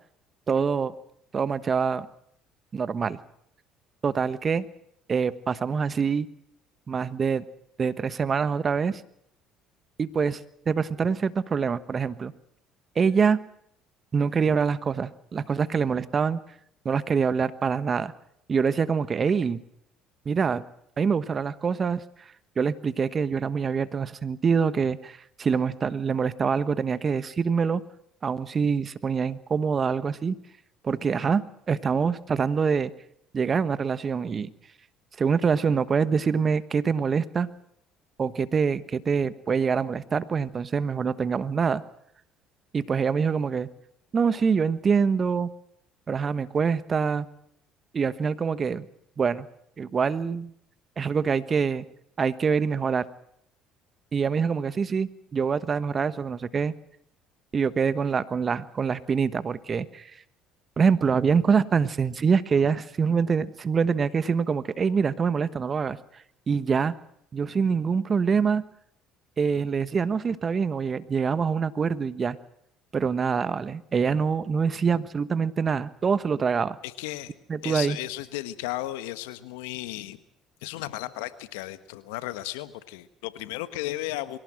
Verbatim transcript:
todo, todo marchaba normal. Total que eh, pasamos así más de, de tres semanas otra vez y pues se presentaron ciertos problemas. Por ejemplo, ella no quería hablar las cosas, las cosas que le molestaban, no las quería hablar para nada. Y yo le decía como que, hey, mira, a mí me gustan hablar las cosas. Yo le expliqué que yo era muy abierto en ese sentido, que si le molesta- le molestaba algo tenía que decírmelo, aun si se ponía incómoda, algo así, porque, ajá, estamos tratando de llegar a una relación y según una relación no puedes decirme qué te molesta o qué te, qué te puede llegar a molestar, pues entonces mejor no tengamos nada. Y pues ella me dijo como que, no, sí, yo entiendo, pero ajá, me cuesta. Y al final como que, bueno, igual es algo que hay que, hay que ver y mejorar. Y ella me dijo como que sí, sí, yo voy a tratar de mejorar eso, que no sé qué. Y yo quedé con la, con la, con la espinita, porque, por ejemplo, habían cosas tan sencillas que ella simplemente, simplemente tenía que decirme como que, hey, mira, esto me molesta, no lo hagas. Y ya, yo sin ningún problema eh, le decía, no, sí, está bien, oye, llegamos a un acuerdo y ya. Pero nada, ¿vale? Ella no, no decía absolutamente nada, todo se lo tragaba. Es que Me tuve eso, ahí. eso es delicado y eso es muy, es una mala práctica dentro de una relación, porque lo primero que debe abu-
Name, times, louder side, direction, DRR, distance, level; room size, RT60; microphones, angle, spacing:
voice 1, 0.5-0.9 1.3-2.1 2.7-3.2 4.0-4.7 5.1-6.3 6.9-7.4 7.8-9.0 10.0-10.4 10.7-12.3 12.9-13.4 14.1-16.4 16.8-18.1 18.5-19.6 20.2-20.6 21.0-22.0 22.6-27.8 28.2-30.4 30.8-32.9 33.3-34.5 35.2-37.5 38.2-41.8 42.7-43.7 44.1-45.5 46.1-47.3 47.9-48.9 49.2-49.5 49.8-50.5 51.0-51.8 52.2-53.0 54.1-56.7 57.5-60.1 60.8-66.0 66.5-66.9 67.3-68.6 69.4-72.4 72.9-76.8 77.5-78.0, right 6 dB, 40° right, 15 dB, 1.2 m, -25 dB
voice 2, 76.8-77.3 77.6-80.2 80.6-84.4, left 16 dB, 85° left, 13 dB, 1.3 m, -34 dB
22.5 x 17.5 x 7.6 m, 0.71 s
hypercardioid pair, 70°, 0 cm